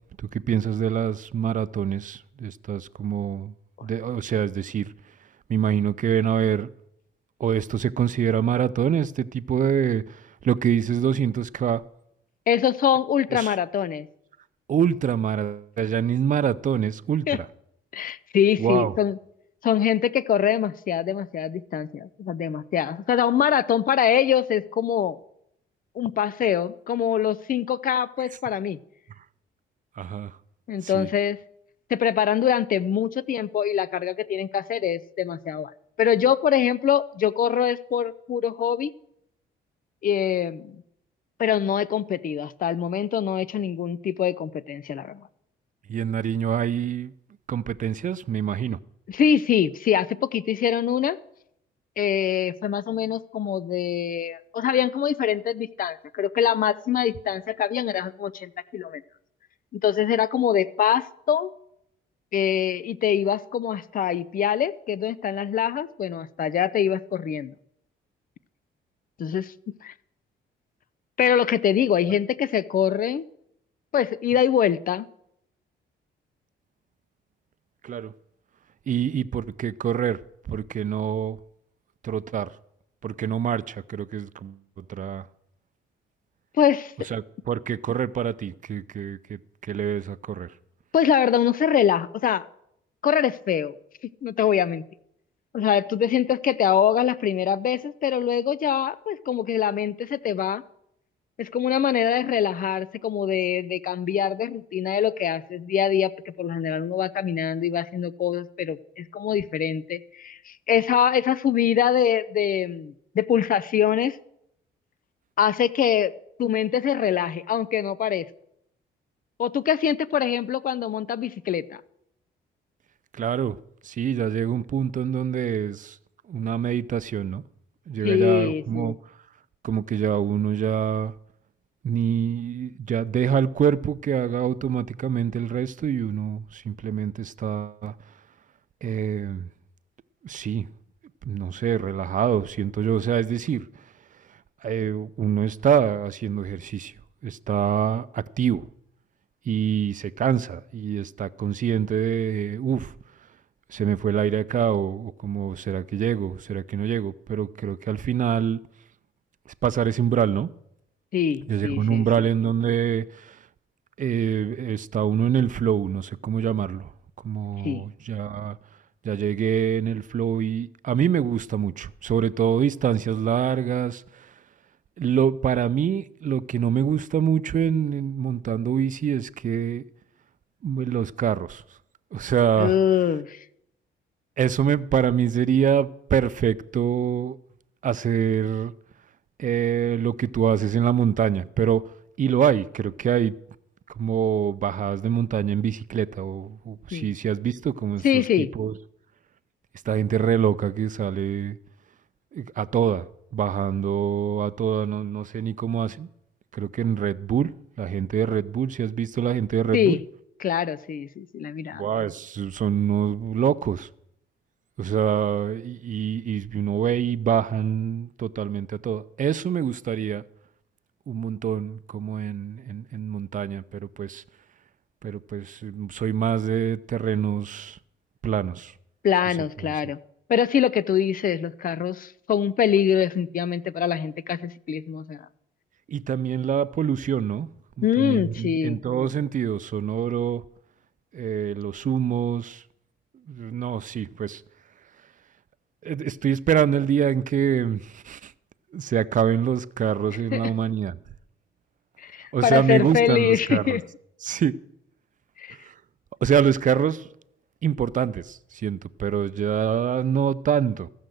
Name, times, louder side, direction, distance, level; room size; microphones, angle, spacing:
voice 1, 0.2-3.5 3.8-4.9 5.5-6.7 7.4-11.8 13.3-13.5 14.7-17.5 18.6-18.9 30.0-30.4 30.8-31.1 45.9-47.1 47.5-48.8 77.8-78.1 78.9-80.2 80.5-81.4 82.0-82.5 83.0-85.3 87.1-90.5 123.1-123.6 123.8-126.0 126.3-127.4 127.9-129.0 129.6-131.1 131.8-138.0 138.8-139.5 140.2-140.7 141.2-143.7 144.6-146.9 147.2-148.7 149.5-152.9 153.7-158.6 159.6-160.5 161.5-163.4 164.0-166.9 167.2-168.6 169.0-174.3 175.0-179.8 180.6-181.6 182.1-182.8 184.4-187.4 187.8-188.7 189.4-191.8 192.2-193.3 193.9-198.7 199.9-201.6 202.3-203.1 203.3-206.1 206.5-207.5 207.8-210.0 211.8-213.9 214.8-220.2 221.1-224.2 225.0-227.8 228.2-228.7 235.9-237.5 237.8-240.4 241.1-242.6 243.3-244.4 245.8-248.3 248.7-251.0 252.3-253.8 254.2-254.6 255.5-255.7 256.2-257.1 257.6-260.9, right 8 dB, 40° right, 0.5 m, -25 dB
voice 2, 12.5-14.1 17.3-17.4 17.9-19.2 19.6-25.2 26.0-28.8 30.7-31.4 31.9-35.7 36.0-38.9 40.0-40.8 41.4-45.2 49.1-51.2 52.0-59.0 59.7-61.5 62.3-67.5 69.2-69.9 71.2-73.2 73.9-75.1 86.6-86.9 90.9-92.5 93.0-93.7 94.2-94.8 95.5-100.6 101.4-114.2 115.4-116.1 116.4-118.3 119.4-121.8 128.0-128.9 161.1-162.0 167.6-167.8 182.6-183.4 196.9-197.1 198.0-198.5 209.7-210.0 210.4-211.8 229.0-230.0 230.3-235.2 237.8-238.8 250.3-250.4 252.0-253.8 255.4-255.6, left 9 dB, 45° left, 0.5 m, -23 dB
14.5 x 6.5 x 7.7 m
cardioid pair, 90°, 20 cm